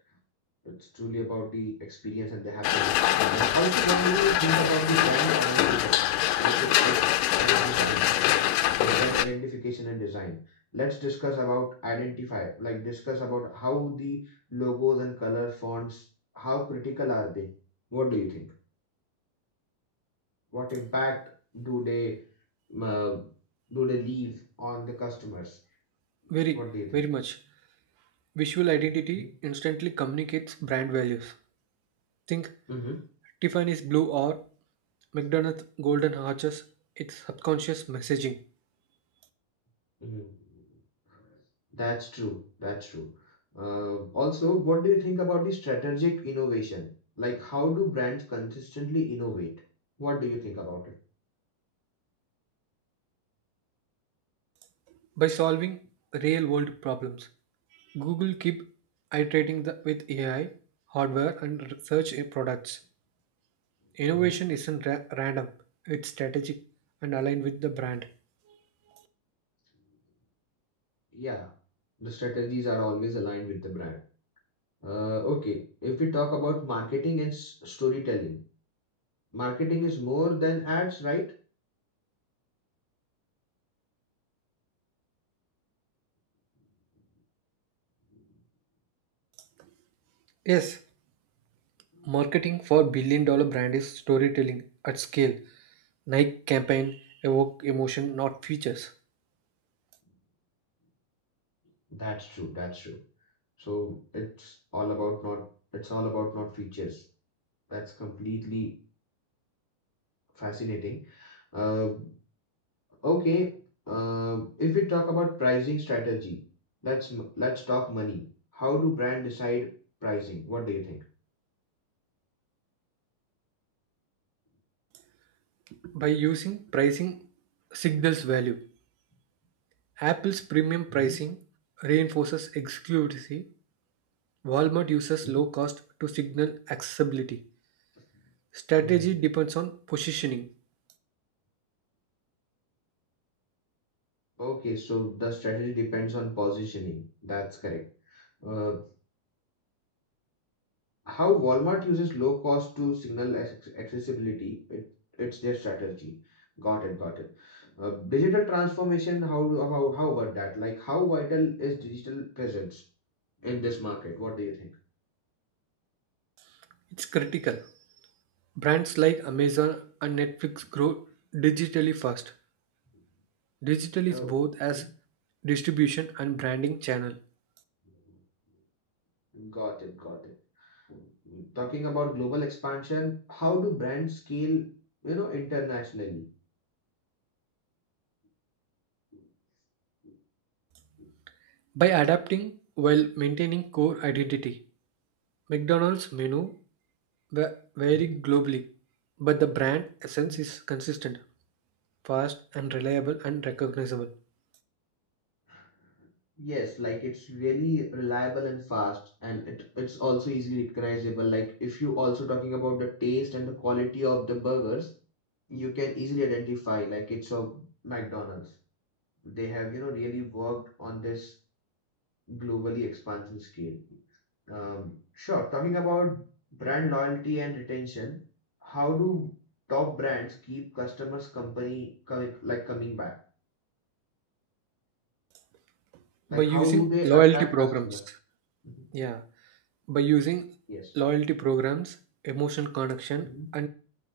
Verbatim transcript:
It's truly about the experience and the happiness. And how, what do you think about the brand identification, which is like identification, the brand identification and design? Let's discuss about identify, like discuss about how the logos and color fonts, how critical are they? What do you think? What impact do they uh, do they leave on the customers? Very, What do you think? very much. Visual identity instantly communicates brand values. Think Mm-hmm. Tiffany's blue or McDonald's golden arches, it's subconscious messaging. Mm-hmm. That's true. That's true. Uh, also, what do you think about the strategic innovation? Like, how do brands consistently innovate? What do you think about it? By solving real world problems. Google keep iterating the, with A I, hardware, and research in products. Mhm. Innovation isn't ra- random; it's strategic and aligned with the brand. Yeah, the strategies are always aligned with the brand. Uh, okay, if we talk about marketing and s- storytelling, marketing is more than ads, right? Yes, marketing for billion dollar brand is storytelling at scale. Nike campaign evoke emotion, not features. That's true. That's true. So it's all about not, it's all about not features. That's completely fascinating. Uh, okay. Uh, if we talk about pricing strategy, let's m- let's talk money. How do brand decide pricing? What do you think? By using pricing signals value. Apple's premium Mhm. pricing reinforces exclusivity. Walmart uses low cost to signal accessibility. Strategy Mhm. depends on positioning. Okay, so the strategy depends on positioning. That's correct. Uh, how Walmart uses low cost to signal acc- accessibility, it, it's their strategy. Got it, got it. Uh, digital transformation, how, do- how, how about that? Like, how vital is digital presence in this market? What do you think? It's critical. Brands like Amazon and Netflix grow digitally fast. Digital is Oh, both okay. as distribution and branding channel. Got it, got it. Talking about global expansion, how do brands scale, you know, internationally? By adapting while maintaining core identity. McDonald's menu va- vary globally, but the brand essence is consistent, fast and reliable and recognizable. Yes, like it's really reliable and fast, and it, it's also easily recognizable. Like if you also talking about the taste and the quality of the burgers, you can easily identify like it's a McDonald's. They have, you know, really worked on this globally expansion scale. Um, sure, talking about brand loyalty and retention, how do top brands keep customers company coming like coming back? By Like how do using they loyalty attract programs. customers? Mhm. Yeah, by using Yes. loyalty programs, emotion connection, Mhm. and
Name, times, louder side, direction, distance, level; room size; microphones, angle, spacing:
voice 1, 0.6-6.0 6.4-7.0 7.4-8.1 8.8-10.4 10.7-14.2 14.5-16.0 16.3-17.4 17.9-18.4 20.5-21.2 21.5-22.1 22.7-23.3 23.7-25.6 26.5-26.9 29.2-29.3 32.7-33.0 40.0-40.3 41.7-43.1 43.5-46.9 47.2-49.5 50.0-50.8 64.2-64.4 71.1-71.5 72.0-74.0 74.8-78.4 79.3-81.3 101.9-103.0 103.6-105.4 105.7-107.0 107.7-108.7 110.4-112.1 113.0-113.5 113.9-116.4 116.8-118.2 118.5-119.7 120.0-121.0 131.0-131.1 135.2-135.4 144.4-147.8 148.1-148.8 151.1-154.8 155.2-156.1 156.6-162.8 163.4-164.7 174.1-174.3 174.7-174.9 179.3-180.3 180.9-184.7 185.0-186.2 198.0-198.1 200.3-200.4 205.5-205.6 206.4-214.9 215.5-218.5 219.2-221.3 222.3-223.8 224.5-226.2 226.6-228.1 228.6-229.3 229.7-233.1 236.3-238.0 240.7-240.9 243.2-243.5, left 2 dB, 10° left, 1.2 m, -30 dB
sound 1, 2.6-9.2, left 13 dB, 80° left, 2.1 m, -24 dB
voice 2, 26.3-26.6 26.9-27.4 28.4-31.3 32.3-32.5 33.4-34.4 35.1-36.6 37.0-38.4 55.2-55.8 56.1-57.3 57.9-58.6 59.1-60.5 60.9-62.8 64.0-65.5 65.9-66.6 67.0-68.1 90.5-90.8 92.1-95.4 96.1-98.9 125.8-127.2 127.7-128.6 130.0-131.4 131.8-133.5 134.4-137.4 138.7-140.5 167.0-167.7 168.6-171.0 171.3-172.2 173.6-174.9 175.4-177.2 191.8-192.5 192.8-194.6 195.5-196.5 197.3-198.6 199.2-201.2 202.1-204.1 236.3-238.0 238.9-239.2 239.9-240.5 240.9-242.0 242.2-243.7, right 10 dB, 80° right, 2.2 m, -27 dB
14.0 x 4.8 x 3.1 m
omnidirectional pair, 3.9 m